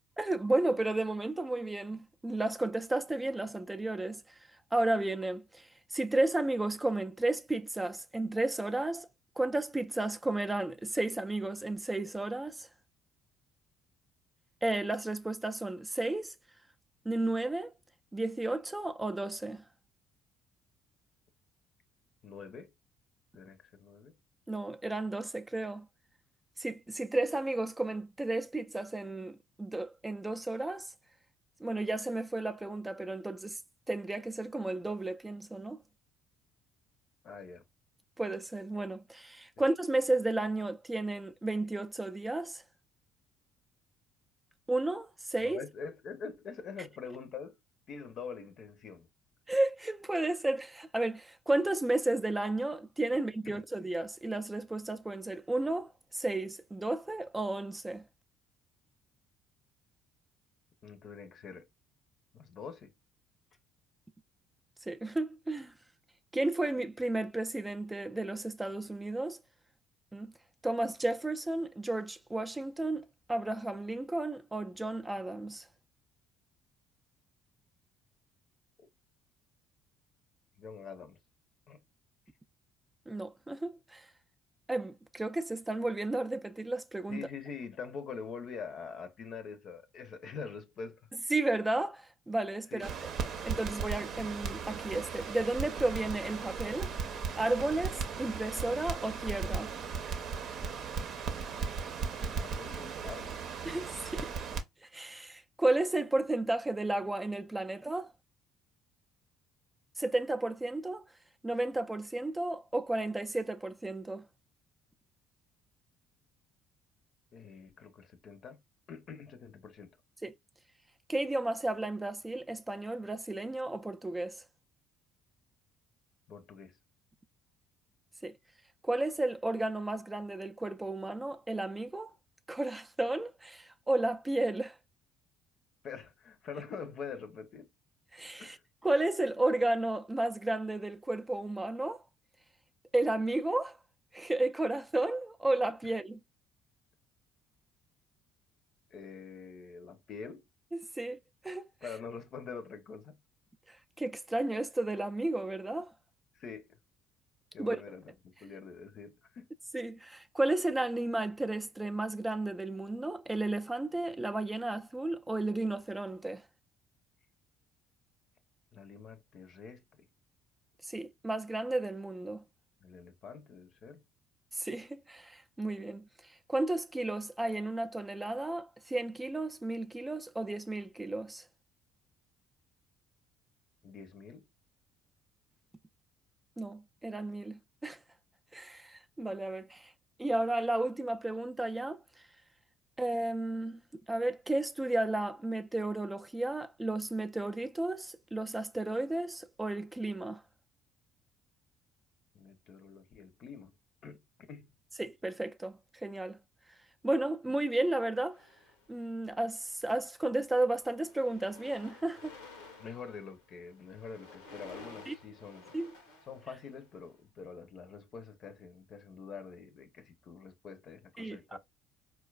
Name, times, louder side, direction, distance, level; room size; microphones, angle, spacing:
voice 1, 0.2-4.2 4.7-9.1 9.4-12.7 14.6-16.3 17.1-17.7 18.1-19.6 24.5-25.9 26.6-30.9 31.6-33.6 33.9-35.8 38.2-42.6 44.7-45.6 49.5-58.0 64.9-65.7 66.3-69.4 70.1-70.3 70.6-75.6 83.1-84.0 84.7-87.3 91.3-92.9 93.4-96.9 97.4-99.7 100.0-100.1 103.7-104.3 104.8-108.1 110.0-111.0 111.4-114.3 120.2-120.4 121.1-124.4 128.2-128.4 128.8-132.1 132.5-134.7 138.1-138.6 138.8-142.0 142.9-143.8 144.1-146.2 150.7-151.2 151.4-151.6 154.0-155.9 157.6-157.8 159.7-166.4 170.9-172.4 174.5-176.1 176.5-181.4 186.6-188.0 188.5-189.9 190.2-192.0 193.0-193.8 194.1-200.4 205.0-206.4 207.0-208.4 208.9-212.4 215.1-215.2 215.7-215.9 221.2-221.6, right 2 dB, 15° right, 0.4 m, -33 dB
voice 2, 22.2-22.7 23.3-24.2 37.2-37.6 39.6-39.7 45.4-47.6 47.9-49.1 53.4-53.6 60.8-61.7 62.3-62.9 78.8-78.9 80.6-81.2 81.7-81.8 87.1-91.0 92.7-92.9 102.2-103.4 117.3-118.6 118.9-120.0 126.3-126.8 135.8-137.7 138.4-138.6 145.8-145.9 148.9-150.4 151.8-153.2 156.3-156.8 157.5-159.5 168.7-170.1 172.8-174.0 183.8-184.5 202.3-203.8 204.0-204.2 204.5-204.7 212.8-215.8 216.3-221.6, left 5 dB, 55° left, 0.7 m, -45 dB
Crackle, 92.8-104.6, right 5 dB, 60° right, 0.7 m, -37 dB
sound 1, 208.3-209.3 210.1-210.3 210.6-217.1, left 3 dB, 90° left, 0.9 m, -54 dB
4.3 x 2.3 x 2.3 m
hypercardioid pair, 60°, 0 cm